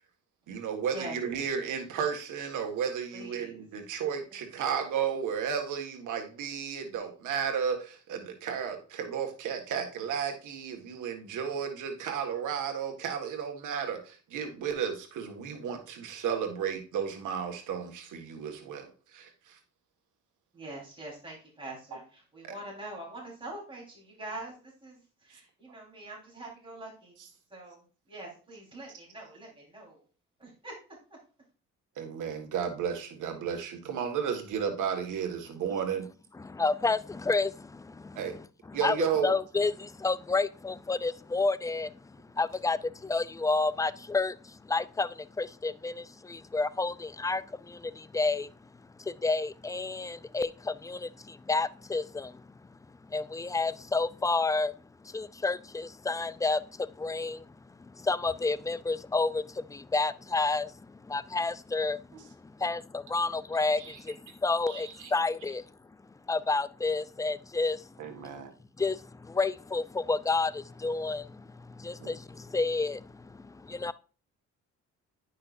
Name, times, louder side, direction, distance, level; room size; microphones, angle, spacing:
voice 1, 0.5-19.6 21.9-22.0 32.0-36.1 38.2-38.4 38.7-39.3 63.8-64.0 64.7-65.1 68.0-68.5 72.0-72.1, right 7 dB, 80° right, 1.7 m, -33 dB
voice 2, 3.1-3.7 20.5-27.2 27.5-30.0 30.4-30.7, right 2 dB, 15° right, 4.0 m, -44 dB
voice 3, 36.4-38.4 38.7-48.5 49.0-52.8 53.1-54.7 55.0-65.7 66.3-68.2 68.8-73.9, left 3 dB, 10° left, 0.3 m, -30 dB
9.6 x 5.7 x 2.5 m
cardioid pair, 90°, 30 cm